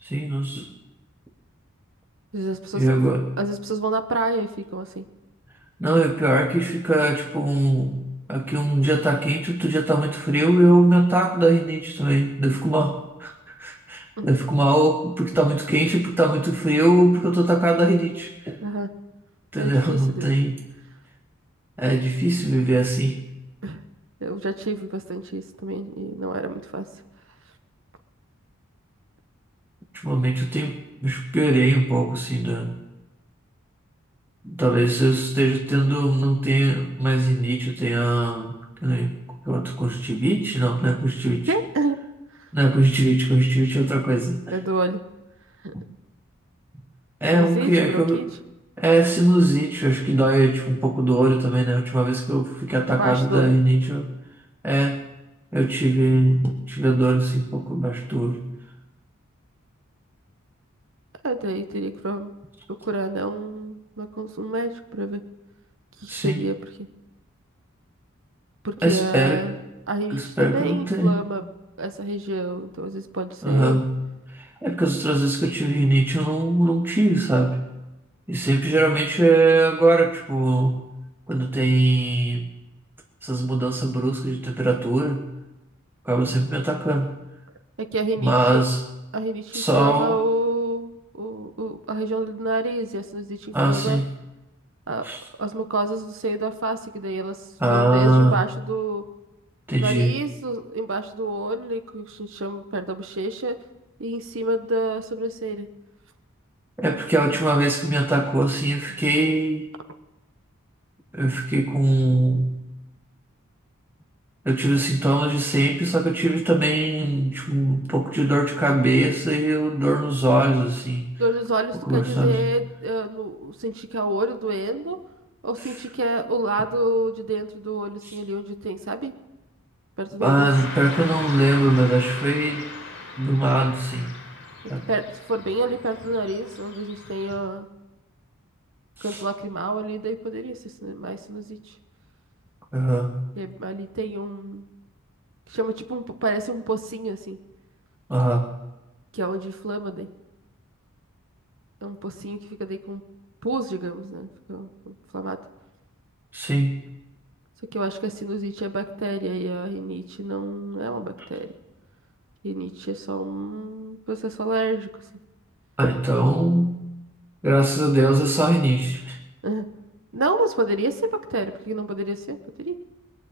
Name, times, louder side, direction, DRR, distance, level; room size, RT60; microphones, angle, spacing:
voice 1, 0.0-0.7 2.7-3.3 5.8-13.3 13.6-18.6 19.5-20.6 21.8-23.3 29.9-30.7 31.0-32.8 34.4-39.1 39.5-41.5 42.5-44.6 45.7-45.9 47.2-48.2 48.8-54.1 54.6-55.0 55.5-58.5 66.1-66.4 68.8-69.4 70.1-71.2 73.4-74.0 74.3-77.7 78.3-80.9 81.3-82.5 83.2-85.3 86.0-87.1 88.2-88.8 89.5-90.2 93.5-94.1 95.0-95.2 97.6-98.4 99.7-100.1 106.8-109.7 111.1-112.6 114.4-121.1 121.9-122.4 128.1-128.2 130.2-132.6 133.2-134.2 134.7-134.9 139.0-139.2 142.7-143.3 148.1-148.5 156.3-156.8 165.8-166.8 167.4-169.2, right 1 dB, 10° right, 2 dB, 1.1 m, -21 dB
voice 2, 2.3-2.8 3.4-5.0 12.5-12.6 14.2-14.3 18.6-18.9 19.6-20.3 23.6-23.8 24.2-26.9 41.5-42.0 44.5-45.0 45.6-45.7 47.3-48.3 52.9-53.6 61.2-62.3 62.7-65.2 66.0-66.9 68.6-69.6 69.9-71.4 71.8-73.8 87.8-88.6 89.1-94.0 94.9-95.0 95.4-97.4 97.6-99.0 99.7-103.6 104.0-105.7 108.9-109.0 111.2-111.4 121.2-125.0 125.4-129.1 130.0-130.5 134.9-137.7 139.0-141.8 143.4-144.6 145.5-147.4 149.1-150.1 151.8-153.0 153.4-155.4 157.7-161.5 162.4-164.9 169.4-169.7 170.1-172.7, right 2 dB, 65° right, 9 dB, 1.1 m, -28 dB
Car passing by / Traffic noise roadway noise, 130.5-137.4, left 3 dB, 50° left, 2.9 m, -37 dB
20.0 x 7.3 x 8.8 m, 1.0 s
head